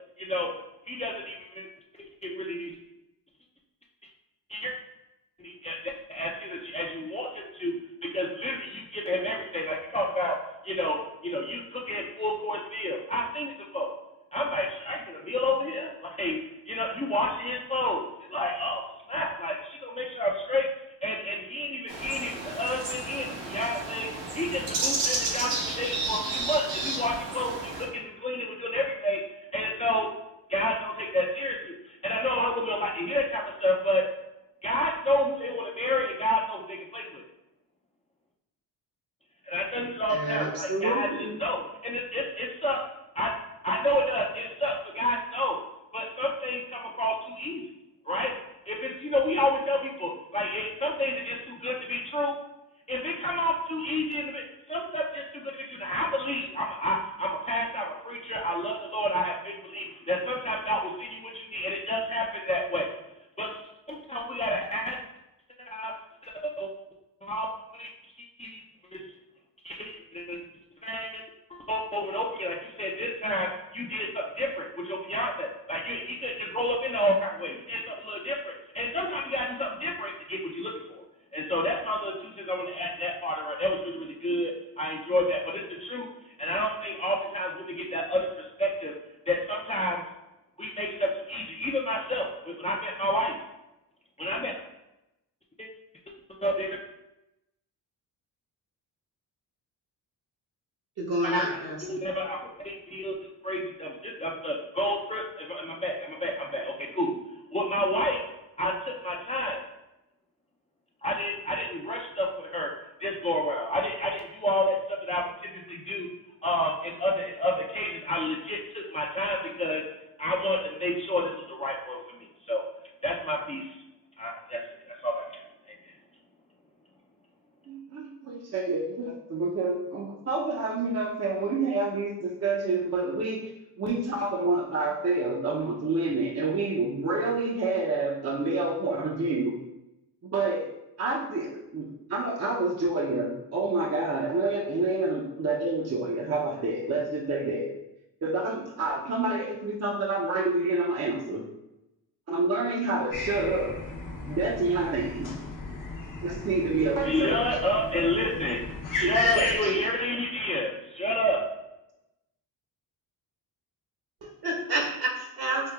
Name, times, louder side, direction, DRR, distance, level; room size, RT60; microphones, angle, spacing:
voice 1, 0.2-0.6 0.9-1.7 2.0-2.7 4.5-4.7 5.4-7.7 8.0-10.4 10.6-13.9 14.3-16.4 16.7-20.7 21.0-24.1 24.3-29.2 29.5-30.1 30.5-34.1 34.6-37.2 39.5-42.8 43.1-43.3 43.6-45.6 45.9-47.6 48.1-48.3 48.7-52.3 52.9-62.9 63.4-63.5 63.9-65.0 65.6-65.9 66.2-66.7 67.2-67.9 68.4-68.6 68.9-69.1 69.6-70.4 70.8-71.2 71.5-81.0 81.3-86.1 86.4-88.9 89.3-90.0 90.6-93.4 94.2-94.7 95.6-95.7 96.4-96.8 101.2-107.2 107.5-108.2 108.6-109.7 111.0-112.7 113.0-116.1 116.4-119.9 120.2-122.6 123.0-123.8 124.2-125.4 157.0-161.4, left 1 dB, 15° left, -2 dB, 0.4 m, -30 dB
sound 1, 21.9-27.9, right 2 dB, 80° right, 0.9 m, -32 dB
voice 2, 40.1-41.3 101.0-101.8 164.2-165.7, right 1 dB, 60° right, -1 dB, 1.2 m, -29 dB
voice 3, 127.7-133.4 133.8-139.6 140.3-140.7 141.0-147.7 148.2-151.4 152.3-153.7 154.3-155.3 156.2-157.6 158.9-159.7, right 3 dB, 40° right, -2 dB, 0.6 m, -28 dB
sound 2, 153.1-159.6, left 3 dB, 50° left, 0.8 m, -33 dB
4.5 x 2.7 x 2.3 m, 0.91 s
cardioid pair, 75°, 42 cm